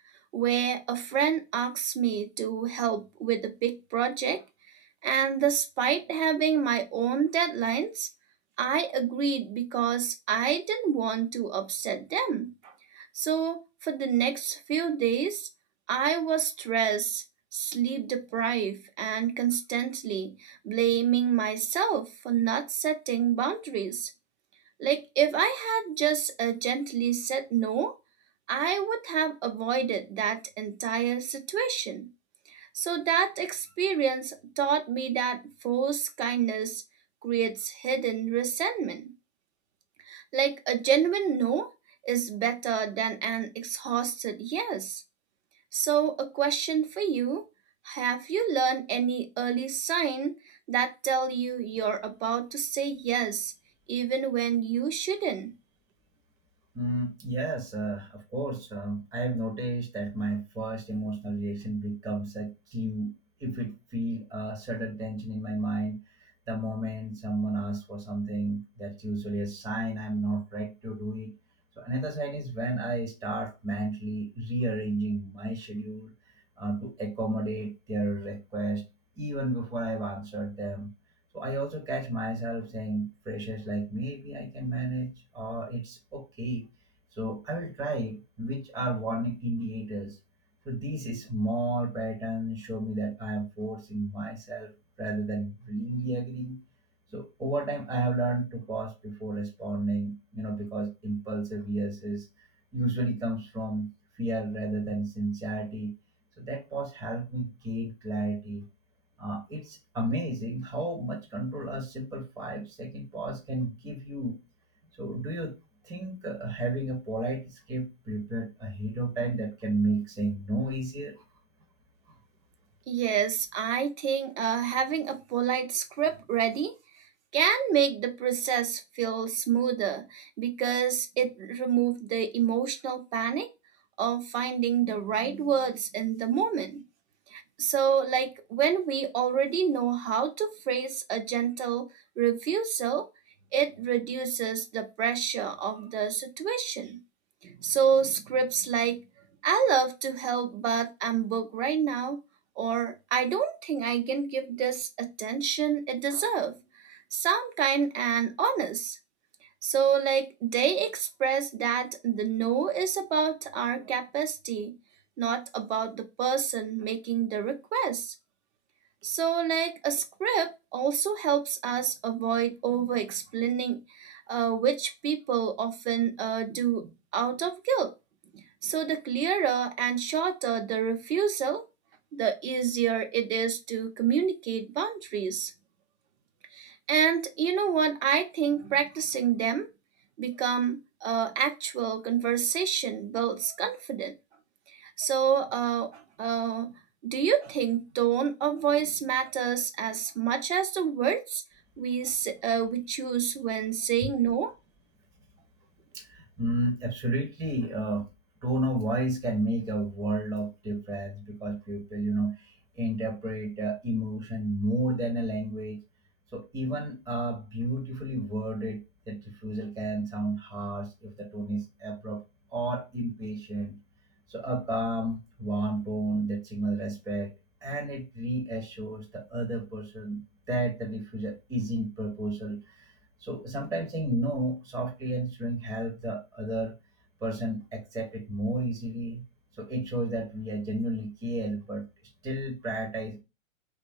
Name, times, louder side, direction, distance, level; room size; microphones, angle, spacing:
voice 1, 0.3-4.4 5.0-8.1 8.6-15.5 15.9-17.2 17.5-24.1 24.8-27.9 28.5-32.1 32.5-36.8 37.2-39.1 40.1-41.7 42.0-45.0 45.7-47.4 47.8-53.5 53.9-55.5 122.9-126.7 127.3-133.5 134.0-136.8 137.3-141.8 142.2-143.1 143.5-147.0 147.4-149.0 149.4-152.2 152.6-156.5 156.8-159.0 159.6-164.7 165.2-168.1 169.0-177.9 178.6-181.6 182.1-185.5 186.5-189.7 190.2-194.1 194.8-196.7 197.0-201.4 201.8-204.5, right 8 dB, 60° right, 0.7 m, -28 dB
voice 2, 56.7-63.1 63.4-71.3 71.8-76.1 76.6-78.8 79.2-80.9 81.3-86.7 87.2-90.2 90.6-94.7 95.0-96.6 97.1-102.5 102.7-105.9 106.4-108.7 109.2-114.4 115.0-115.5 115.8-121.2 122.1-122.2 205.9-208.0 208.4-215.8 216.3-222.2 222.5-223.8 224.3-227.3 227.6-232.9 233.2-236.7 237.2-239.2 239.6-241.9 242.2-243.2, right 1 dB, 10° right, 0.5 m, -32 dB
2.9 x 2.2 x 2.6 m
hypercardioid pair, 115°, 39 cm